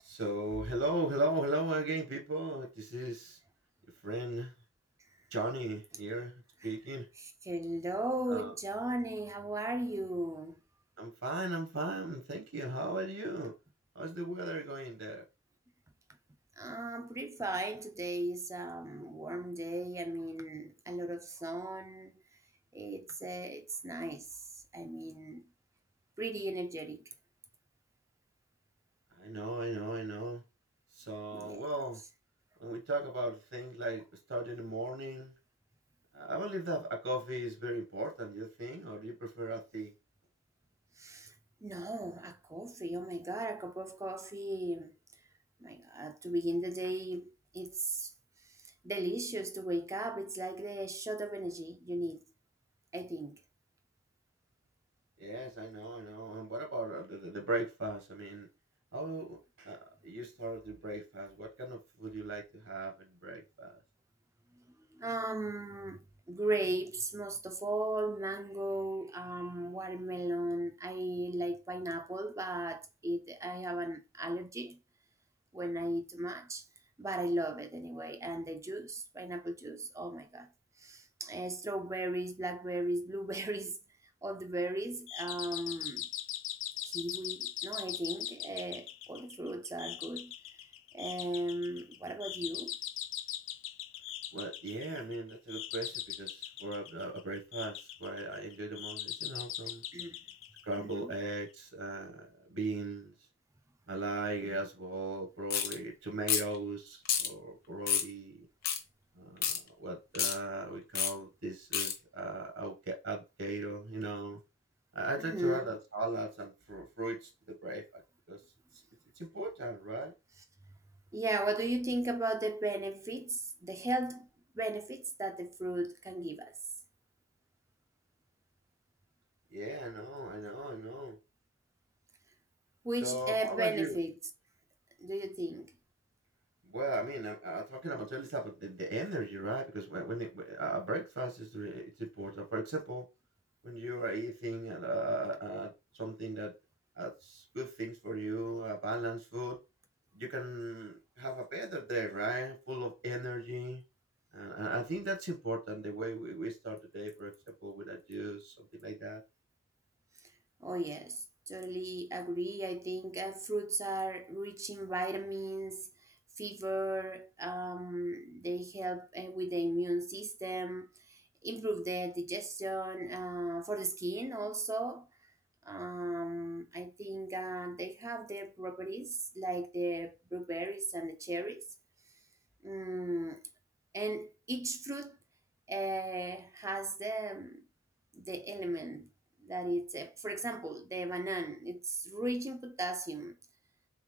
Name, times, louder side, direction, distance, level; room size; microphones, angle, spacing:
voice 1, 0.0-3.4 4.0-4.5 5.3-6.3 6.6-7.1 8.3-8.5 11.0-13.5 13.9-15.2 29.1-30.4 31.0-32.0 32.6-34.0 34.3-35.3 36.1-39.9 55.2-58.5 58.9-63.8 94.3-99.8 100.6-103.1 103.9-108.4 109.1-114.4 114.9-118.0 118.3-118.4 119.2-120.1 129.5-131.2 133.0-134.0 136.6-143.0 143.6-146.5 147.0-149.6 150.1-153.8 154.3-157.3 157.6-159.2, right 2 dB, 75° right, 1.1 m, -38 dB
voice 2, 7.2-10.6 16.6-22.2 22.7-24.4 24.7-25.5 26.2-27.1 31.3-31.6 41.0-41.3 41.6-45.0 45.6-48.1 48.4-52.2 52.9-53.4 64.5-74.8 75.5-76.6 77.0-80.5 80.8-83.8 84.2-86.1 86.8-90.3 90.9-92.7 99.9-100.2 100.8-101.1 104.4-104.6 115.2-115.7 121.1-124.3 124.5-126.6 132.8-134.1 135.0-135.7 160.2-160.3 160.6-175.1 175.7-181.6 182.6-183.4 183.9-185.2 185.7-187.6 188.1-189.1 189.4-193.4, right 1 dB, 15° right, 0.4 m, -37 dB
sound 1, 85.1-101.2, left 12 dB, 70° left, 0.4 m, -41 dB
sound 2, 105.5-105.7 106.3-106.6 107.1-107.3 107.9-108.1 108.6-108.8 109.4-109.6 110.1-110.3 111.0-111.1 111.7-111.9, left 8 dB, 45° left, 0.9 m, -29 dB
3.8 x 3.7 x 3.1 m
head